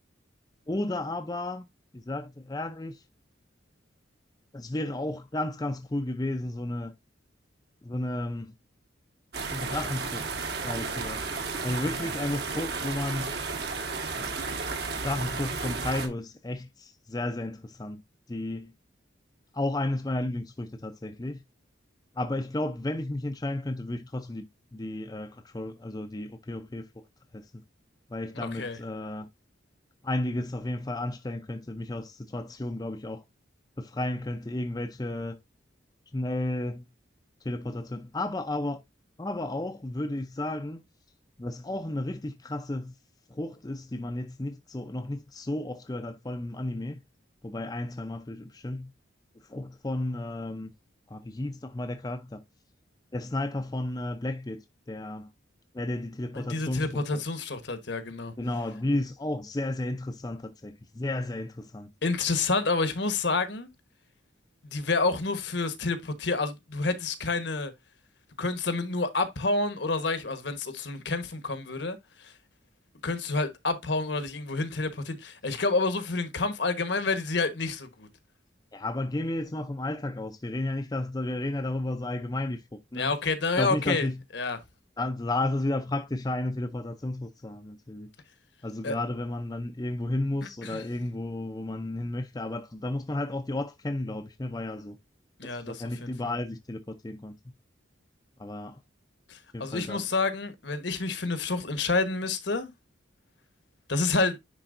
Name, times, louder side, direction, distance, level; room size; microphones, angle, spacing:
voice 1, 0.7-1.6 1.9-3.0 4.5-6.9 7.8-8.5 9.5-10.3 10.6-11.2 11.6-13.3 14.2-14.3 15.0-18.0 18.3-18.7 19.5-21.4 22.2-24.5 24.7-26.9 27.3-27.4 28.1-29.3 30.0-33.2 33.8-35.4 36.1-36.8 37.4-38.8 39.2-40.8 41.4-42.9 43.3-47.0 47.4-48.9 49.5-50.7 51.1-52.4 53.1-55.3 55.7-57.2 58.4-61.9 78.7-83.1 83.6-84.1 85.0-88.1 88.6-95.0 95.7-97.3 98.4-98.8 99.5-100.1, left 1 dB, 20° left, 0.5 m, -33 dB
sound 1, 9.3-16.1, right 4 dB, 55° right, 1.4 m, -33 dB
voice 2, 28.3-28.8 56.3-58.3 62.0-63.7 64.6-67.7 68.4-72.3 73.0-78.1 82.9-84.1 84.3-84.6 88.8-89.0 90.6-90.8 95.4-96.3 99.3-102.7 103.9-104.4, left 3 dB, 65° left, 1.2 m, -29 dB
10.0 x 3.9 x 2.5 m
head